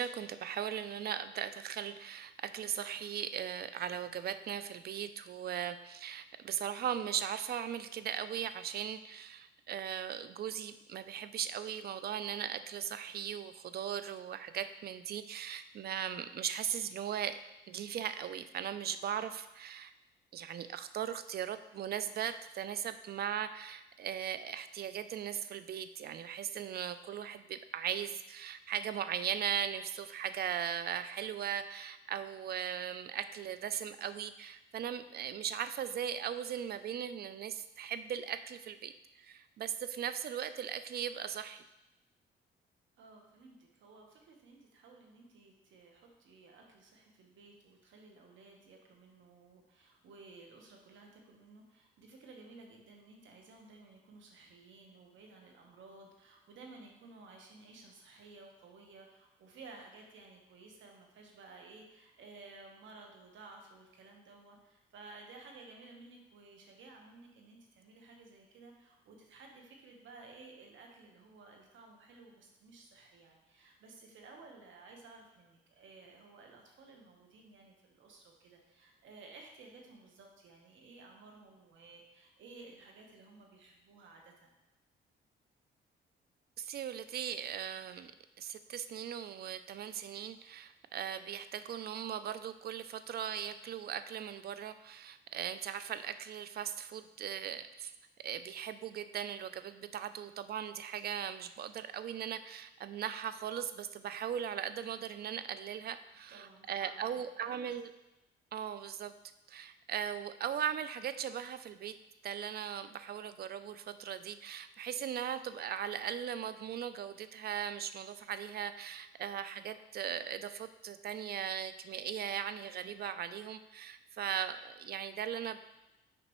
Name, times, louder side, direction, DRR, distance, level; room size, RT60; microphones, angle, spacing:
voice 1, 0.0-17.4 17.7-19.9 20.3-38.9 39.2-41.6 86.6-88.1 88.4-97.9 98.2-107.9 108.5-109.2 109.5-112.0 112.2-125.6, right 9 dB, 50° right, 12 dB, 0.4 m, -38 dB
voice 2, 43.0-84.5 106.3-107.7, right 3 dB, 75° right, 1 dB, 1.2 m, -55 dB
6.6 x 5.1 x 3.1 m, 0.96 s
cardioid pair, 90°, 20 cm